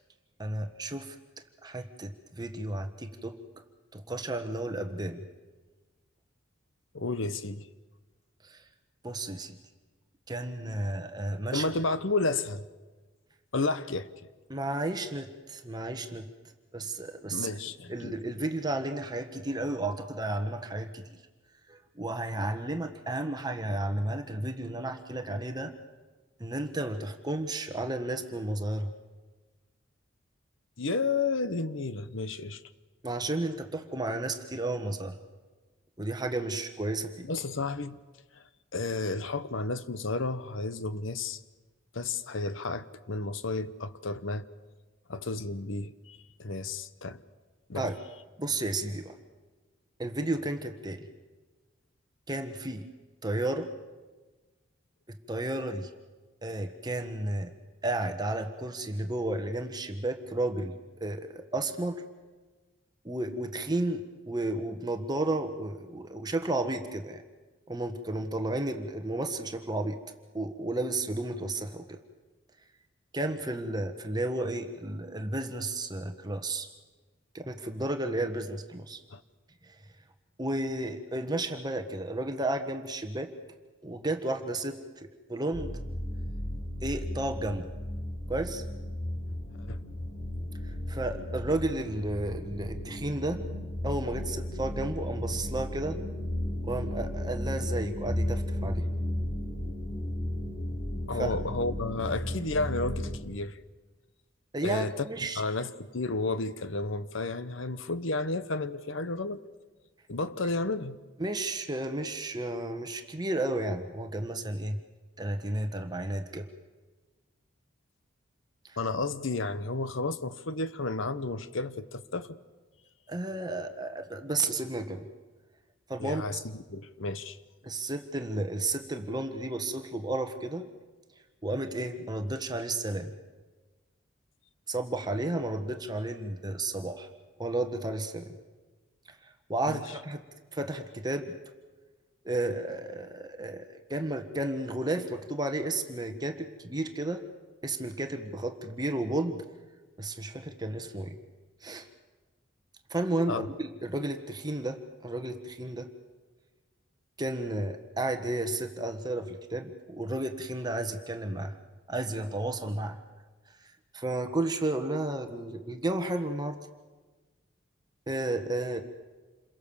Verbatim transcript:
انا شفت حتة فيديو على التيك توك تقشعر له الابدان. قول يا سيدي. بص يا سيدي، كان آه، آه، طب ما مشهد. تبعتهولي اسهل، ولا احكي احكي. معيش نت معيش نت بس بس ماشي احكي ال- لي. الفيديو ده علمني حاجات كتير قوي، واعتقد هيعلمك حاجات كتير. وهيعلمك اهم حاجة هيعلمها لك الفيديو اللي انا هحكي لك عليه ده، ان انت ما تحكمش على الناس من مظاهرها. يا دي النيلة، ماشي قشطة. عشان انت بتحكم على ناس كتير قوي من مظاهرها، ودي حاجة مش كويسة بص فيك. يا صاحبي، آه الحكم على الناس بمظاهرها هيظلم ناس، بس هيلحقك من مصايب أكتر ما هتظلم بيه ناس تانية. طيب، بجد. بص يا سيدي بقى، الفيديو كان كالتالي. كان في طيارة. الطيارة دي آه، كان آه، قاعد على الكرسي اللي جوه اللي جنب الشباك راجل آه، أسمر و- وتخين و- وبنضارة و- و- وشكله عبيط كده يعني. هما كانوا مطلعين ال- الممثل شكله عبيط و- ولابس هدوم متوسخة وكده. كان في ال في اللي هو ايه ال- البيزنس كلاس. كانت في الدرجة اللي هي البيزنس كلاس. والمشهد بدأ كده، الراجل ده قاعد جنب الشباك، وجات واحدة ست بلوند ايه تقعد جنبه. كويس. فالراجل ال- ال- التخين ده اول ما جت الست تقعد جنبه قام باصص لها كده، وقام قال لها ازيك، وقعد يتفتف عليها. ف هو هو أكيد يعني راجل كبير، آه يعني تفق مش على ناس كتير وهو بيكلمهم، فيعني هي المفروض يعني يفهم إن في حاجة غلط، يبطل يعملها. مش مش مش كبير قوي يعني، هو كان مثلا ايه تلاتينات اربعينات كده. أنا قصدي يعني هو خلاص المفروض يفهم إن عنده مشكلة في التفتفة. آه بس سيبنا كده. فالمهم، يا سيدي قول. ماشي. الست ال... الست البلوند دي بصت له بقرف كده، وقامت ايه ما ردتش عليه السلام. صبح عليها، ما ردتش عليه الصباح ولا ردت عليه السلام. وقعدت ماشي. فتحت فتحت كتاب. آه، آه، كان كان غلاف مكتوب عليه اسم كاتب كبير كده. اسم الكاتب بخط كبير وبولد، بس مش فاكر كان اسمه ايه. فالمهم، طب الراجل الراجل التخين ده الراجل التخين ده كان آه، قاعد، هي الست قاعدة تقرا في الكتاب، والراجل التخين ده عايز يتكلم معاها، عايز يتواصل معاها. فكل شوية يقول لها الجو حلو النهاردة. آه، آه،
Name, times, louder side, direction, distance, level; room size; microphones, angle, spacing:
voice 1, 0.4-1.1 1.6-3.4 3.9-5.2 8.4-8.6 9.0-9.5 10.3-11.7 14.5-16.3 16.7-17.5 17.9-21.0 21.7-25.7 26.4-28.9 33.0-35.2 36.0-37.3 47.7-48.0 48.4-49.1 50.0-51.1 52.3-52.9 53.2-53.7 55.3-55.9 56.4-57.5 57.8-60.7 61.0-62.0 63.0-67.2 67.7-70.0 70.3-72.0 73.1-76.7 77.3-79.0 79.6-79.7 80.4-83.3 83.8-85.8 86.8-87.7 88.3-88.6 90.6-93.4 93.8-96.0 96.6-98.9 101.1-101.3 104.5-105.4 111.2-114.8 115.2-116.5 118.6-118.8 123.1-125.1 125.9-126.4 127.6-130.7 131.4-133.1 134.7-137.1 137.4-138.4 139.1-140.2 140.5-141.4 142.2-147.2 147.6-149.4 150.0-151.2 151.6-151.9 152.9-155.9 157.2-161.5 161.9-163.0 163.6-166.6 168.1-168.8, right 2 dB, 20° right, 1.3 m, -32 dB
voice 2, 6.9-7.7 11.5-12.6 13.5-14.1 17.3-18.1 30.8-32.6 37.2-38.0 38.7-41.4 41.9-44.4 45.1-47.2 47.7-47.9 79.1-79.2 89.6-89.8 101.1-103.6 104.6-105.0 105.4-109.4 110.1-111.0 118.8-122.4 126.0-127.4 139.7-139.8 153.3-153.5, left 3 dB, 75° left, 1.0 m, -32 dB
Score Drone, 85.5-103.2, left 1 dB, 60° left, 4.6 m, -34 dB
28.5 x 22.5 x 7.1 m
head